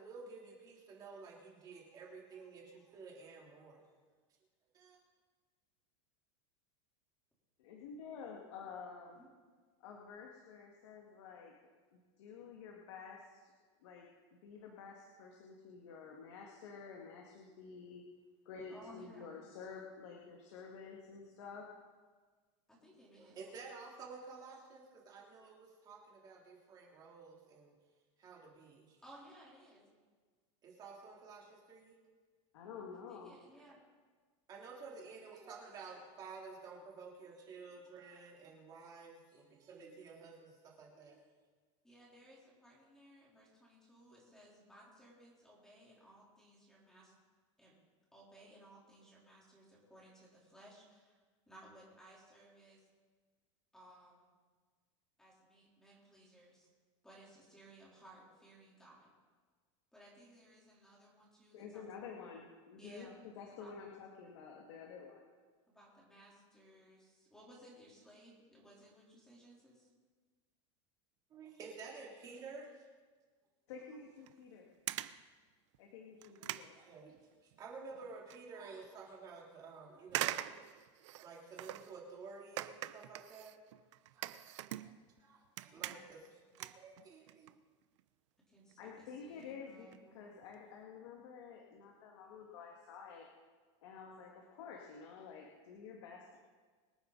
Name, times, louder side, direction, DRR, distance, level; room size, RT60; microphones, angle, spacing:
voice 1, 0.0-3.8 4.7-5.0 23.3-27.7 28.2-29.0 30.6-31.9 34.5-40.5 40.8-41.2 71.3-72.8 76.7-77.2 77.6-80.5 81.2-83.5 84.1-84.3 84.8-84.9 85.2-86.2 86.6-87.5, right 4 dB, 25° right, -2 dB, 3.3 m, -52 dB
voice 2, 7.6-9.2 9.8-11.5 11.9-13.5 13.8-18.0 18.5-21.7 32.5-33.4 61.5-65.2 73.7-74.7 75.8-76.8 88.8-93.3 93.8-96.4, left 5 dB, 65° left, 0 dB, 2.1 m, -50 dB
voice 3, 18.7-19.3 22.7-23.4 29.0-29.9 33.1-33.8 41.8-47.1 47.6-47.7 48.1-51.2 51.5-52.9 53.7-54.3 55.2-56.7 57.0-59.1 59.9-61.8 62.8-63.1 63.6-63.7 65.7-69.9 85.8-86.0 88.5-90.2, right 1 dB, 5° left, -5 dB, 3.8 m, -59 dB
sound 1, 74.3-74.4 74.9-75.3 75.7-75.8 76.2-77.6 77.9-78.4 78.8-78.9 80.1-82.0 82.6-85.2 85.4-86.3 86.5-87.5 87.8-88.0 88.7-88.8 89.1-89.2 89.4-89.5 89.8-90.0 90.4-90.6 90.8-90.9, right 14 dB, 70° right, 0.7 m, -43 dB
25.0 x 9.2 x 4.1 m, 1.4 s
supercardioid pair, 170°, 16 cm